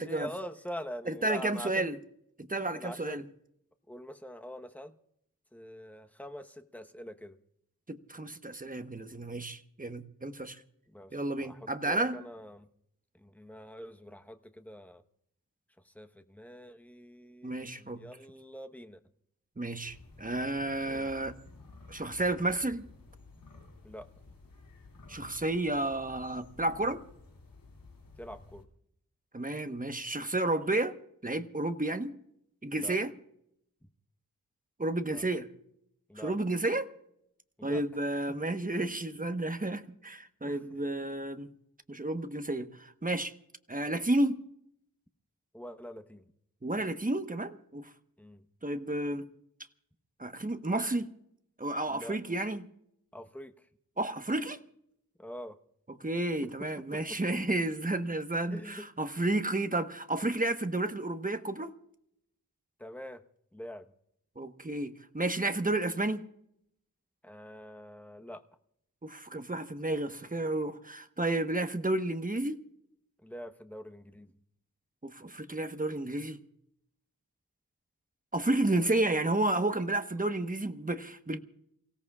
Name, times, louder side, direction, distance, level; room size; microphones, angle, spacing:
voice 1, 0.0-1.9 2.7-3.2 3.9-4.9 5.5-7.4 10.9-12.7 13.2-15.0 15.8-19.0 20.9-21.1 23.8-24.1 28.2-28.7 32.7-33.0 35.1-35.3 36.1-36.4 37.6-37.8 38.3-38.4 40.4-40.6 45.5-46.2 48.2-48.4 51.9-52.2 53.1-53.5 55.2-55.6 56.9-57.2 58.5-58.9 62.8-63.2 63.5-63.8 67.2-68.4 73.2-74.3 78.7-78.9, equal, 5° left, 1.1 m, -44 dB
voice 2, 1.1-2.0 2.5-3.2 7.9-10.6 11.1-12.2 17.4-18.1 19.6-21.4 21.9-22.8 25.1-27.0 29.3-31.0 31.2-32.2 32.6-33.1 34.8-35.5 36.2-36.9 37.6-41.5 41.9-43.3 43.7-44.4 46.6-47.9 48.6-49.2 50.2-51.1 51.6-52.7 54.0-54.6 56.0-61.7 64.4-66.3 69.0-72.6 75.0-76.4 78.3-81.4, right 2 dB, 25° right, 1.1 m, -31 dB
sound 1, 19.8-28.6, left 3 dB, 75° left, 2.6 m, -53 dB
29.0 x 17.0 x 2.4 m
wide cardioid pair, 50°, 34 cm